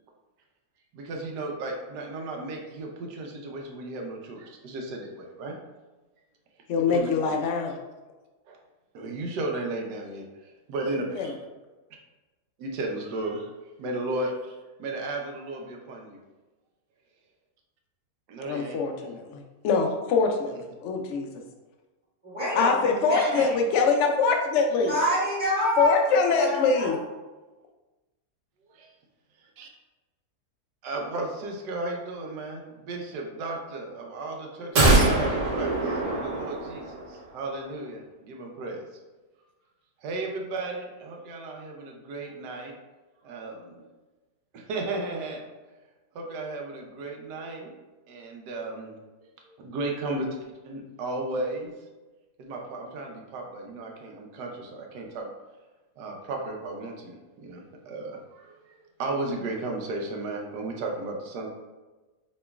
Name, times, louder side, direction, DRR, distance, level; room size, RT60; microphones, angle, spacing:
voice 1, 0.9-5.6 6.9-7.4 8.5-8.6 8.9-11.3 12.6-13.5 13.8-16.2 18.3-18.8 28.7-28.9 29.6-29.7 30.8-38.8 40.0-42.7 43.2-43.9 44.5-45.4 46.1-47.7 48.1-49.0 49.5-50.3 50.6-51.7 52.4-55.3 56.0-61.5, right 2 dB, 85° right, 1 dB, 1.3 m, -34 dB
voice 2, 6.7-7.7 11.2-11.3 18.4-21.3 22.5-25.0 25.8-27.0, left 4 dB, 65° left, 2 dB, 0.7 m, -24 dB
voice 3, 22.2-23.5 24.9-26.0 26.4-27.0, equal, 5° right, -9 dB, 1.3 m, -27 dB
sound 1, 34.7-37.1 37.4-37.5, right 2 dB, 55° right, 1.0 m, -23 dB
5.2 x 2.9 x 2.3 m, 1.2 s
omnidirectional pair, 1.7 m